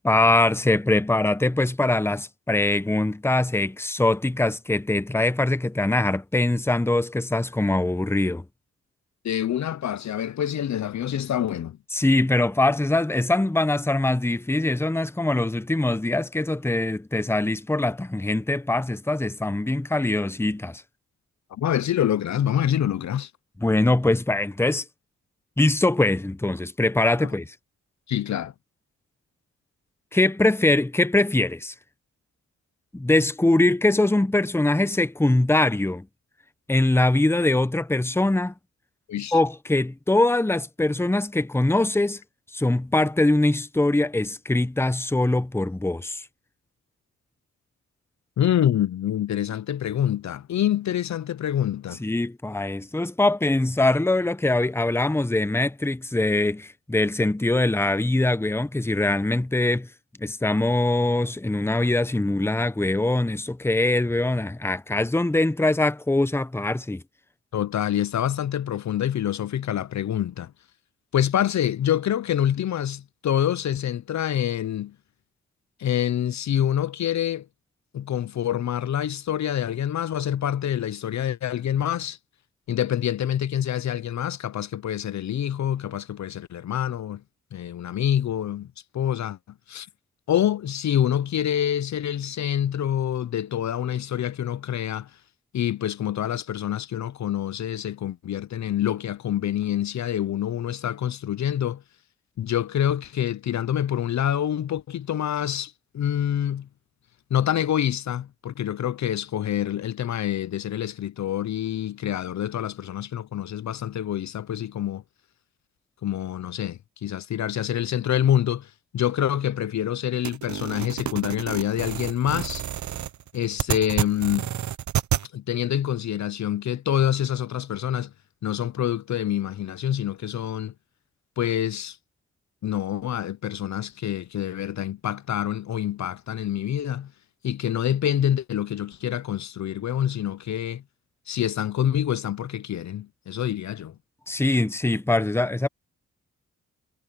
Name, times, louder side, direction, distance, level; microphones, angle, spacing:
voice 1, 0.0-8.4 11.9-20.8 23.6-24.8 25.6-27.5 30.1-31.7 32.9-36.1 36.7-38.5 39.3-42.2 42.5-46.3 52.0-59.9 60.2-67.0 144.3-145.7, left 2 dB, 10° left, 0.9 m, -22 dB
voice 2, 9.2-11.8 21.5-23.3 27.2-27.3 28.1-28.5 39.1-39.4 48.4-52.0 67.5-70.5 71.1-74.9 75.8-77.5 77.9-82.2 82.7-87.2 87.5-88.7 88.9-89.4 89.7-89.9 90.3-95.1 95.5-101.8 102.4-106.7 107.3-115.0 116.0-122.6 123.3-124.5 125.3-128.1 128.4-130.7 131.4-132.0 132.6-137.1 137.4-140.8 141.3-144.0, left 10 dB, 65° left, 0.7 m, -26 dB
sound 1, 120.2-125.3, right 10 dB, 70° right, 1.0 m, -29 dB
cardioid pair, 55°, 30 cm